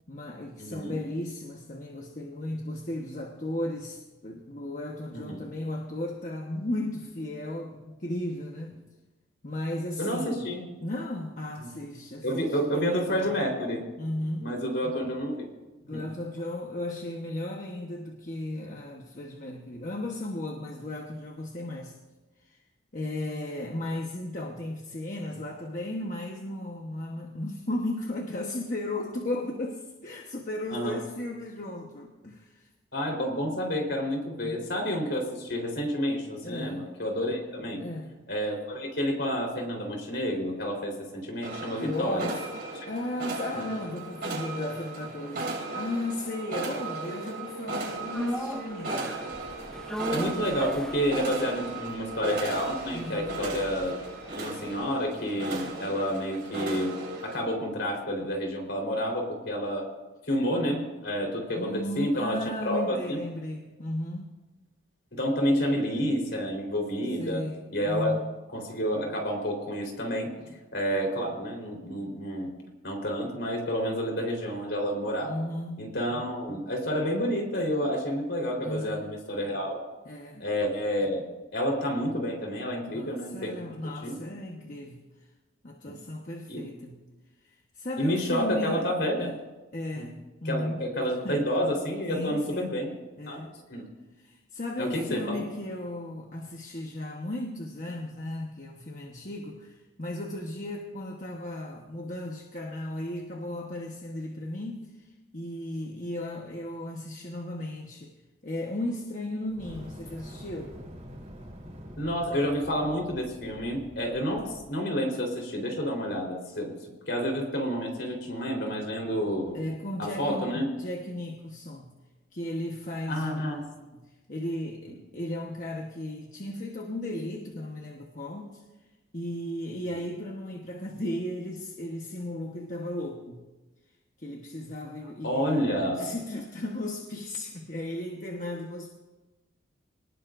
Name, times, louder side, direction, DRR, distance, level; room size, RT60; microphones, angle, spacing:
voice 1, 0.1-8.7 9.4-10.5 10.8-13.4 14.0-14.5 15.8-21.9 22.4-22.6 22.9-32.7 34.4-34.7 36.4-36.9 37.8-38.1 41.6-42.4 42.9-49.2 52.9-53.4 61.5-64.3 67.2-68.3 70.4-70.5 75.2-75.9 78.6-79.1 80.0-80.5 82.8-85.0 85.6-87.0 87.4-88.8 89.2-89.4 89.7-90.8 91.2-91.4 92.1-92.8 93.2-93.5 94.2-108.1 108.4-110.8 119.5-120.5 120.8-121.9 122.3-128.6 129.1-133.4 134.2-138.9, left 1 dB, 40° left, 0 dB, 1.2 m, -35 dB
voice 2, 0.6-1.0 5.1-5.5 10.0-10.7 11.6-11.7 12.2-13.9 14.4-15.5 15.9-16.1 30.7-31.0 32.9-37.8 38.3-42.3 43.5-43.6 50.1-53.9 54.4-57.0 57.2-59.9 60.3-63.2 65.1-67.4 67.7-68.2 68.5-70.3 70.7-72.5 72.8-75.4 75.8-79.8 80.4-81.2 81.5-83.6 84.0-84.2 85.8-86.0 86.5-86.6 88.0-89.4 90.0-90.1 90.4-92.9 93.3-93.4 93.7-93.9 94.8-95.4 112.0-116.7 117.1-119.6 120.0-120.7 123.1-123.7 135.2-136.1, equal, 65° left, 1 dB, 4.1 m, -29 dB
sound 1, 41.4-57.4, right 3 dB, 55° right, 3.0 m, -36 dB
sound 2, 48.1-56.4 56.7-56.8, equal, 5° left, 0.7 m, -39 dB
Fire, 109.5-114.7, equal, 35° right, 3.6 m, -46 dB
25.5 x 19.0 x 2.6 m, 1.2 s
head